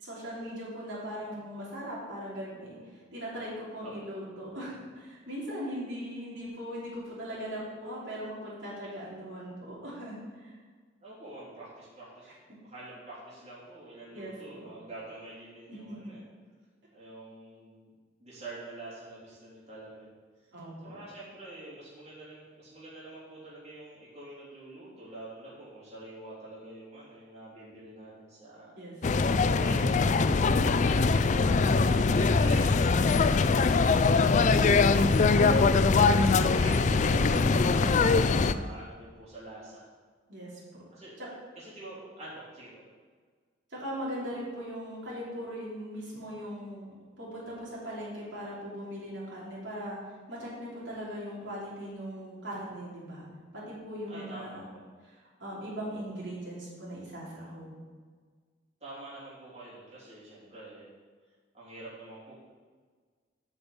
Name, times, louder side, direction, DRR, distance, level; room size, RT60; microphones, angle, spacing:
voice 1, 0.0-10.6 12.5-12.6 14.1-14.8 15.7-16.1 20.5-21.0 28.7-29.3 34.9-35.5 40.3-40.6 41.2-41.3 43.7-50.0 50.3-53.3 53.5-54.6 55.0-57.8, equal, 70° right, -7 dB, 3.2 m, -40 dB
voice 2, 11.0-12.3 12.6-16.2 16.9-17.9 18.2-20.1 20.8-28.8 29.5-31.2 31.9-34.4 36.4-39.9 40.9-41.2 41.5-42.7 54.1-54.8 58.8-60.9 61.5-62.4, right 2 dB, 35° right, -8 dB, 3.1 m, -46 dB
sound 1, 29.0-38.5, left 4 dB, 40° left, 0.3 m, -22 dB
8.2 x 5.4 x 7.1 m, 1.5 s
head